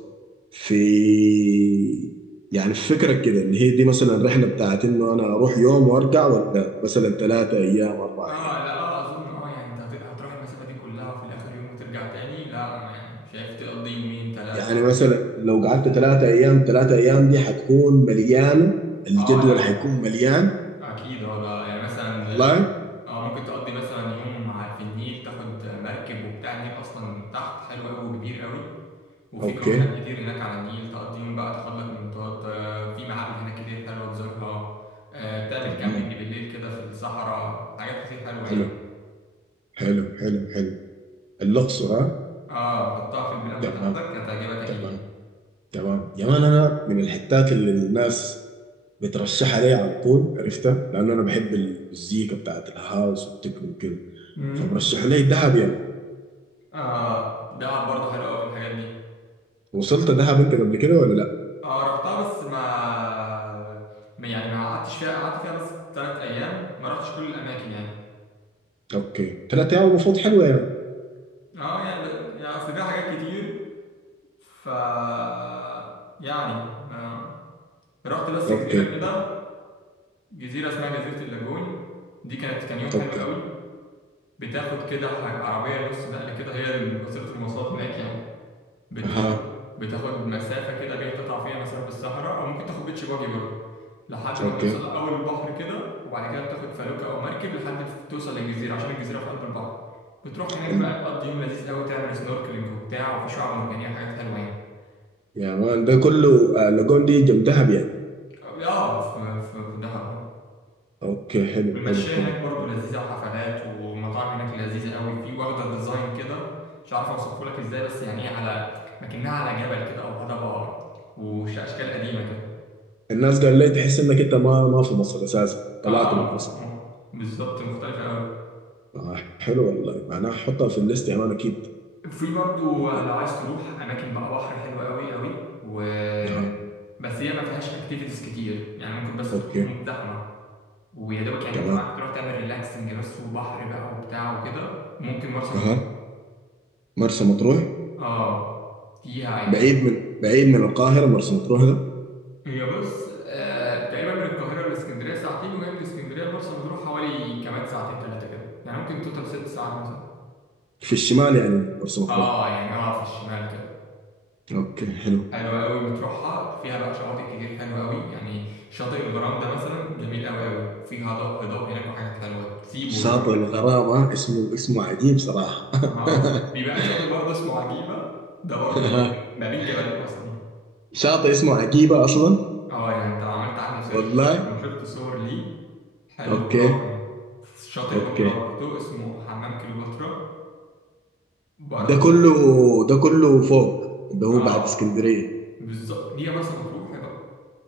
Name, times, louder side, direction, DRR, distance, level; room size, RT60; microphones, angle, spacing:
voice 1, 0.5-2.1 2.5-8.3 14.5-18.8 19.1-20.5 22.3-22.7 29.4-29.9 35.8-36.0 38.5-38.7 39.8-40.8 41.4-42.1 43.6-44.0 44.8-45.0 45.7-48.3 49.0-54.0 54.6-55.8 59.7-61.3 68.9-70.6 78.5-78.9 82.9-83.2 89.0-89.4 94.4-94.8 100.7-100.9 105.4-107.9 111.0-112.3 123.1-125.6 125.8-126.3 128.9-131.5 136.2-136.5 139.3-139.7 141.5-141.8 145.5-145.8 147.0-147.7 149.5-151.8 160.8-162.3 164.5-165.3 172.9-176.4 176.7-177.0 178.8-179.1 179.6-179.7 180.9-182.4 183.9-184.5 186.3-186.8 187.9-188.3 191.9-193.7 194.1-195.3, right 3 dB, 30° right, 9 dB, 0.3 m, -19 dB
voice 2, 8.3-14.9 19.2-19.7 20.8-22.5 23.1-28.6 29.3-34.6 35.1-38.6 42.5-45.0 54.4-54.8 56.7-58.9 61.6-63.8 64.2-67.9 71.5-73.5 74.4-75.9 76.2-77.3 78.0-79.2 80.3-81.8 82.2-83.4 84.4-88.2 88.9-89.4 89.8-93.5 94.1-99.7 100.2-104.5 108.4-110.2 111.7-116.4 116.8-118.7 119.0-120.7 121.2-122.4 125.8-126.8 127.1-128.3 132.0-135.4 135.6-136.6 137.0-140.2 140.9-144.7 145.0-145.7 148.0-148.4 149.0-149.6 152.4-160.0 162.1-163.7 165.3-173.3 175.8-176.2 176.5-178.1 178.4-180.3 182.7-185.5 186.2-186.9 187.4-190.2 191.6-192.0 194.3-194.7 195.6-197.1, left 1 dB, 65° left, -3 dB, 2.0 m, -29 dB
12.5 x 5.1 x 3.3 m, 1.5 s
head